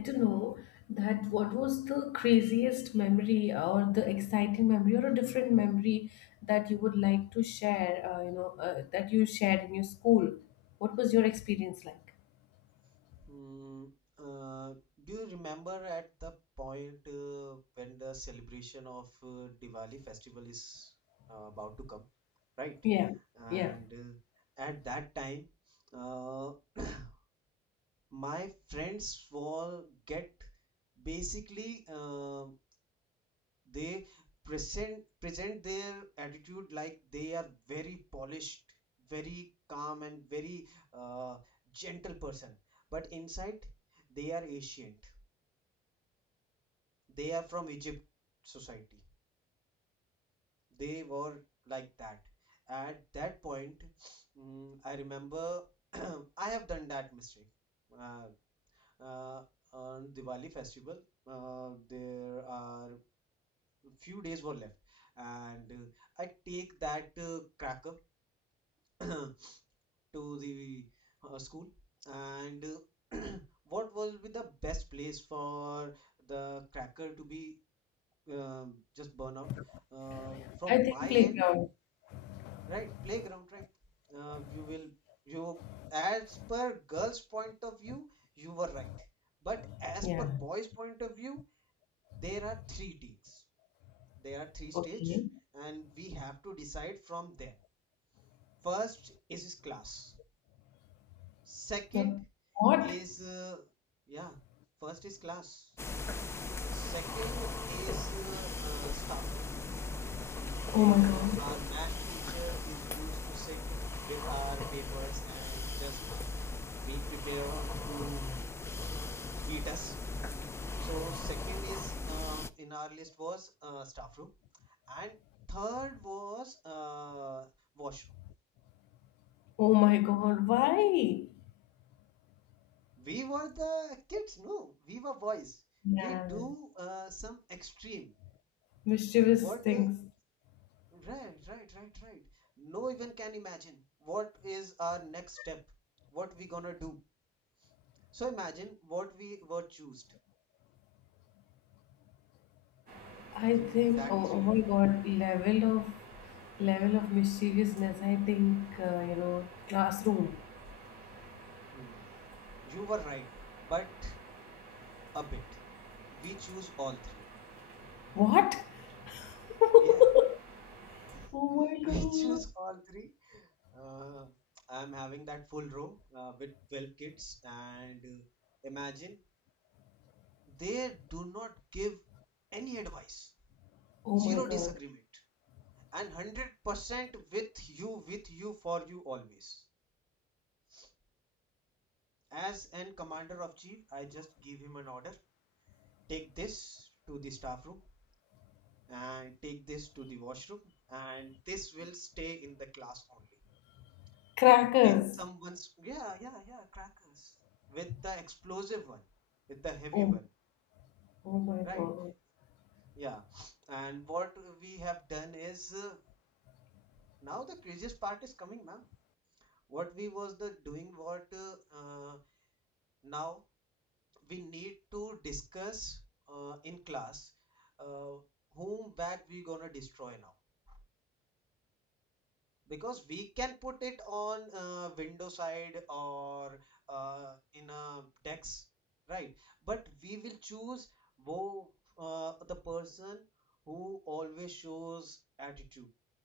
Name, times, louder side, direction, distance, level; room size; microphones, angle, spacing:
voice 1, 0.0-6.1 6.4-10.4 10.8-12.0 22.8-23.2 23.5-23.8 80.1-81.7 82.1-82.7 90.0-90.3 94.7-95.3 101.9-102.2 102.6-103.0 110.7-111.4 129.6-131.3 135.9-136.4 138.9-140.0 153.3-156.0 156.6-160.4 168.2-168.7 169.1-170.4 171.3-172.4 184.1-184.7 204.4-205.1 209.9-210.2 211.2-212.1, left 18 dB, 85° left, 0.4 m, -28 dB
voice 2, 13.3-13.9 14.2-16.3 16.6-20.9 21.3-22.0 22.6-22.8 23.3-24.2 24.6-25.5 25.9-27.1 28.1-30.2 31.0-32.5 33.7-38.6 39.1-41.4 41.7-42.5 42.9-43.6 44.1-45.1 47.1-47.9 48.4-48.8 50.7-51.4 51.7-52.2 52.5-55.6 55.9-57.4 57.9-58.3 58.8-59.4 59.7-63.0 64.0-68.0 69.0-69.6 70.1-70.8 71.2-71.7 72.0-72.8 73.1-77.5 78.3-81.4 82.7-83.6 84.1-84.9 85.3-85.6 85.9-88.0 88.4-88.9 89.4-91.4 92.2-93.4 94.2-95.2 95.5-97.5 98.6-100.1 101.5-102.1 102.8-103.6 104.1-104.4 104.8-105.7 106.7-109.5 110.6-116.0 116.4-116.5 116.8-118.3 119.5-119.9 120.8-124.3 124.9-125.1 125.5-127.5 127.7-128.0 133.0-135.6 135.9-138.1 139.4-139.9 140.9-142.2 142.6-145.6 146.1-147.0 148.1-150.0 153.5-154.5 161.7-162.1 162.7-163.3 163.6-164.2 165.1-165.6 166.1-167.2 169.8-170.0 171.1-171.3 171.8-174.3 174.7-178.2 178.6-179.2 180.5-182.0 182.5-183.3 184.1-185.0 185.9-189.6 190.7-190.9 192.3-195.2 196.1-197.8 198.9-200.6 200.9-203.2 204.8-207.3 207.7-209.0 209.5-210.2 211.6-211.9 213.0-216.0 217.2-218.9 219.7-222.2 223.0-223.4 224.2-226.0 226.3-227.3 227.6-228.2 228.5-230.3 232.7-238.6 239.1-240.9 241.2-241.7 242.0-242.3 242.6-243.2 243.7-245.9, right 2 dB, 30° right, 3.1 m, -42 dB
sound 1, 105.8-122.5, left 3 dB, 15° left, 0.5 m, -38 dB
sound 2, 152.9-171.3, right 3 dB, 60° right, 2.8 m, -51 dB
11.5 x 4.8 x 2.5 m
cardioid pair, 110°, 17 cm